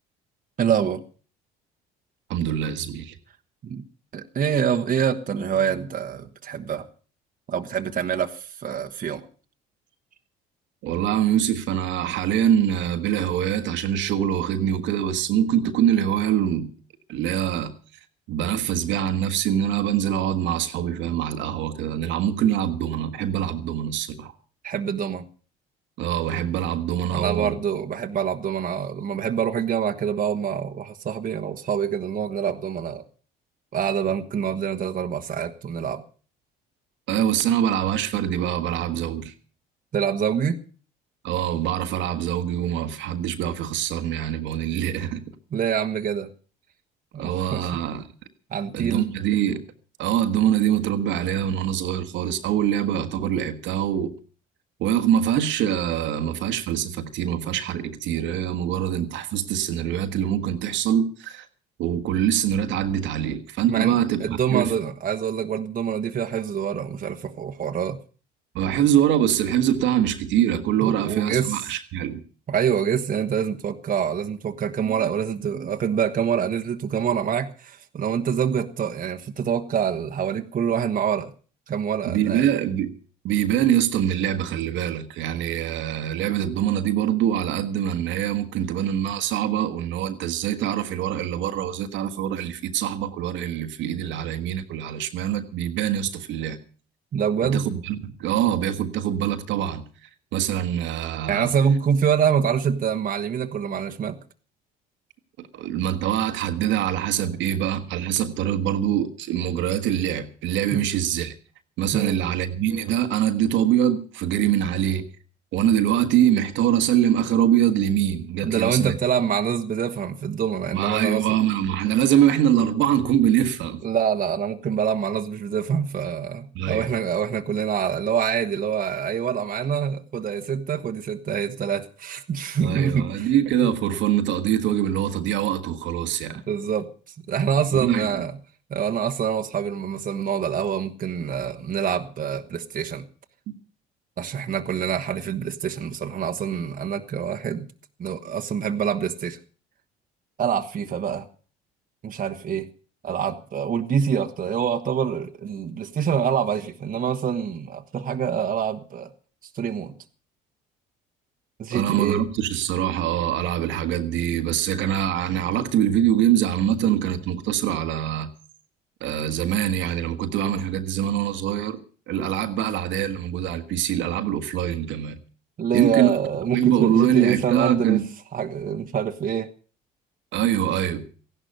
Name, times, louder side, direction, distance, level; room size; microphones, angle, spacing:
voice 1, 0.6-1.0 3.6-3.8 4.1-6.9 7.5-9.3 24.6-25.2 27.1-33.0 33.7-36.0 39.9-40.6 45.5-46.3 47.1-47.7 48.5-49.1 63.7-68.0 70.8-71.6 72.5-81.3 81.7-82.5 97.1-97.7 101.3-104.2 110.7-110.8 111.9-112.2 118.4-121.2 123.8-133.3 136.3-136.9 137.3-138.4 138.7-143.0 144.2-147.7 148.0-149.4 150.4-151.3 152.0-152.7 153.0-159.1 159.5-159.9 161.6-162.2 175.6-178.0 178.3-179.5, right 8 dB, 45° right, 1.3 m, -25 dB
voice 2, 2.3-3.2 10.8-16.7 17.1-17.7 18.3-24.3 26.0-27.6 37.1-39.3 41.2-45.2 47.2-48.0 48.7-49.6 50.0-54.1 54.8-61.4 61.8-64.2 64.5-64.7 68.5-72.2 82.1-82.9 83.2-96.6 97.4-99.8 100.3-101.5 105.4-111.3 111.8-115.1 115.5-118.9 120.7-123.8 126.5-126.9 132.6-136.4 137.7-138.2 161.7-168.3 169.0-171.8 172.1-175.2 175.7-176.1 176.5-178.0 180.3-181.0, right 10 dB, 65° right, 1.4 m, -24 dB
15.0 x 11.5 x 6.7 m
hypercardioid pair, 65°, 20 cm